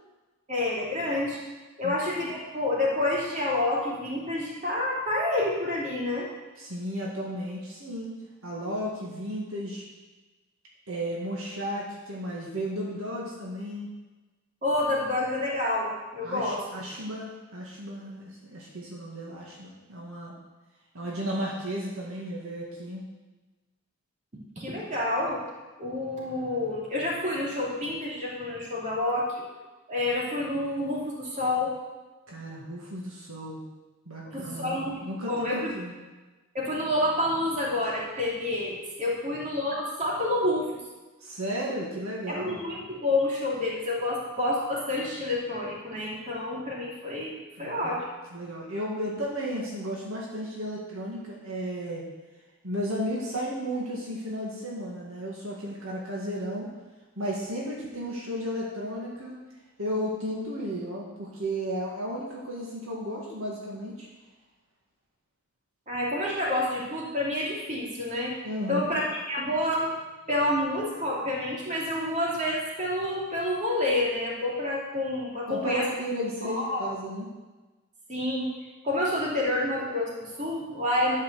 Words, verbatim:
É, ele é grande. Eu acho que depo depois de A Lock, Vintage, tá tá ele por ali, né. Sim, atualmente sim. A Loki, Vintage, eh, Moshak, que mais? Veio Dog Dogs também. Ô, Dog Dogs é legal, eu Ash gosto. Ashba Ashba, acho que esse é o nome dela, Ashba. É uma é uma dinamarquesa também, já veio aqui. Que legal. O eu já fui no show do Vintage, já fui no show da Loki, eh, já fui no Rufos do Sol. Cara, Rufos do Sol, Rufos do Sol é bacana. muito Nunca bom. teve Eu fui aqui. eu fui no Lollapalooza agora, que teve eles. Eu fui no Lolla só pelo Rufus. Sério? Que É legal. muito bom o show deles, eu gosto gosto bastante de eletrônico, né, então pra mim foi foi ótimo. Que legal. Eu, eu também, assim, gosto bastante de eletrônica. É, meus amigos saem muito, assim, final de semana, né? Eu sou aquele cara caseirão, mas sempre que tem um show de eletrônica, eu tento ir, ó, porque é a única coisa, assim, que eu gosto, basicamente. Ai, como eu já gosto de tudo, pra mim é difícil, né. Então Aham. pra mim eu vou pela música, obviamente, mas eu vou às vezes pelo pelo rolê, né, eu vou pra com É o acompanhar as prazer de sair de casa, né? Sim. Como eu sou do interior do Mato Grosso do Sul, lá é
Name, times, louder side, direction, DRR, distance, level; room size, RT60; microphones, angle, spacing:
voice 1, 0.5-1.4 1.8-6.3 14.6-16.6 24.6-25.4 25.8-29.5 29.9-31.7 34.3-35.7 36.5-40.6 42.3-47.3 47.6-48.0 65.9-68.3 68.7-69.9 70.3-75.8 76.4-76.8 78.1-78.5 78.8-81.2, left 1 dB, 35° right, -5 dB, 3.0 m, -28 dB
voice 2, 6.6-9.8 10.9-13.9 16.2-20.3 20.9-23.0 32.3-33.6 34.1-35.9 41.2-42.6 47.6-48.0 48.3-52.0 52.6-56.7 57.2-59.4 59.8-64.1 68.4-69.0 75.5-77.3, equal, 75° right, -4 dB, 2.1 m, -34 dB
11.5 x 5.7 x 6.9 m, 1.2 s
head